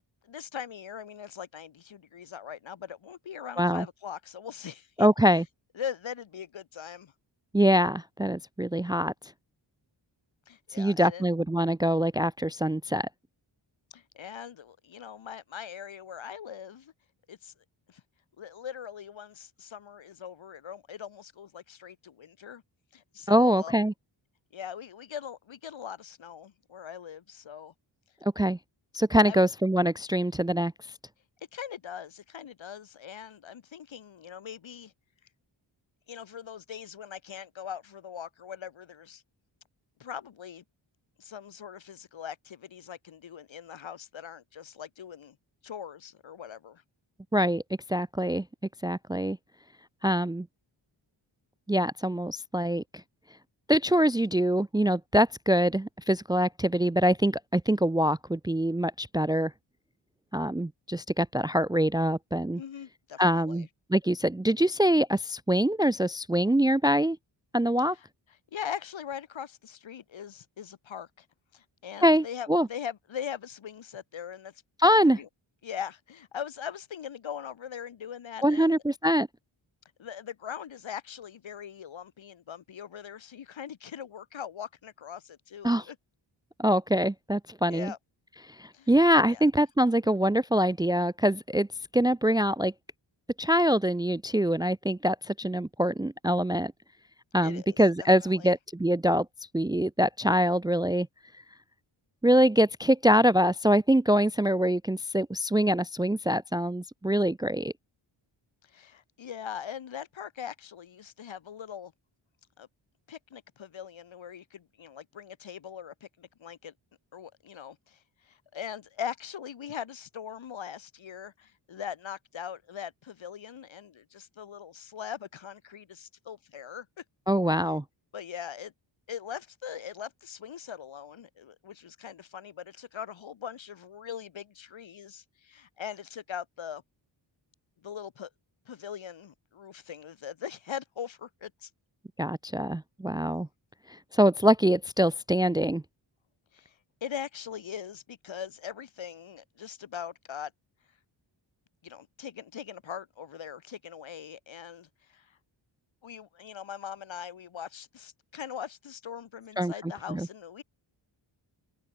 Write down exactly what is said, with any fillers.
This time of year, I mean, it's like ninety-two degrees out right now, but it won't be around five Wow. o'clock, so we'll see. Okay. That that'd be a good time. Yeah, that is really hot. So you Yeah, and it definitely would wanna go, like, after sunset. and, you know, my my area where I live, it's li literally once summer is over, it al it almost goes, like, straight to winter. Oh, So, um, okay. yeah, we we get a we get a lot of snow where I live, so Okay. So it kinda I'm goes from one extreme to the next. it kinda does, it kinda does, and I'm thinking, you know, maybe, you know, for those days when I can't go out for the walk or whatever, there's probably some sort of physical activities I can do in in the house that aren't just, like, doing chores or whatever. Right, exactly, exactly. Um, yeah, it's almost like the chores you do, you know, that's good, physical activity, but I think I think a walk would be much better, um, just to get that heart rate up and, Mhm, um, definitely. like you said did you say a swing? There's a swing nearby on the walk? Yeah, actually, right across the street is is a park, and Okay, they have cool. they have they have a swing set there, and that's Fun. pretty yeah. I was I was thinking of going over there and doing that, and one hundred percent. the the ground is actually very lumpy and bumpy over there, so you kinda get a workout walking across it too. Oh, okay, that's funny. Yeah, Yeah, I yeah. think that sounds like a wonderful idea because it's gonna bring out, like, the child in you too, and I think that's such an important element, It um, is, because as we definitely. get to be adults, we that child really really gets kicked out of us, so I think going somewhere where you can sit swing on a swing set sounds really great. Yeah, and that park actually used to have a little, uh, picnic pavilion where you could, you know, like, bring a table or a picnic blanket or what you know, and actually, we had a storm last year that knocked out that pavilion, and just the little slab of concrete is still there. Oh, wow. But yeah, it it left the it left the swing set alone, uh, which was kind of funny, but it took out a whole bunch of really big trees, and it took out the the little pa- pavilion roof thing that they had over it. Gotcha. Wow. So it's lucky it's still standing. It actually is because everything just about got you know taken taken apart over there, taken away, and we you know my mom and I we watched this kind of watched the storm from Storm inside come the through. house, and we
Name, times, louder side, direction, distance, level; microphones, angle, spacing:
voice 1, 0.2-5.1 5.8-7.1 10.5-11.2 13.9-16.9 17.3-17.5 17.9-18.0 18.4-22.6 22.9-23.7 24.5-27.7 29.2-29.5 31.5-34.9 36.1-39.2 40.0-40.6 41.2-45.4 45.6-46.8 62.6-63.7 67.9-68.1 68.5-71.3 71.5-74.5 75.0-75.3 75.6-78.8 80.0-86.0 87.7-88.0 88.7-88.9 89.3-89.4 97.4-98.5 108.6-111.9 112.6-112.7 113.1-116.7 117.1-127.0 128.1-128.7 129.1-136.8 137.8-138.3 138.7-141.7 146.5-146.7 147.0-150.5 151.8-155.3 156.0-160.6, left 8 dB, 70° left, 2.1 m, -41 dB
voice 2, 5.0-5.4 7.5-9.1 10.8-13.1 23.3-23.9 28.2-28.6 29.0-30.7 47.3-47.6 47.9-48.4 48.8-49.4 50.0-50.5 51.7-52.8 53.7-59.5 60.3-62.6 63.2-67.2 67.5-68.0 72.0-72.7 74.8-75.2 78.4-79.3 85.6-85.8 86.6-87.9 88.6-91.7 91.9-92.7 93.4-96.7 97.3-99.3 99.5-101.1 102.2-107.7 127.3-127.8 142.2-143.5 144.1-145.8 159.6-160.3, equal, 10° right, 0.4 m, -24 dB
wide cardioid pair, 115°, 47 cm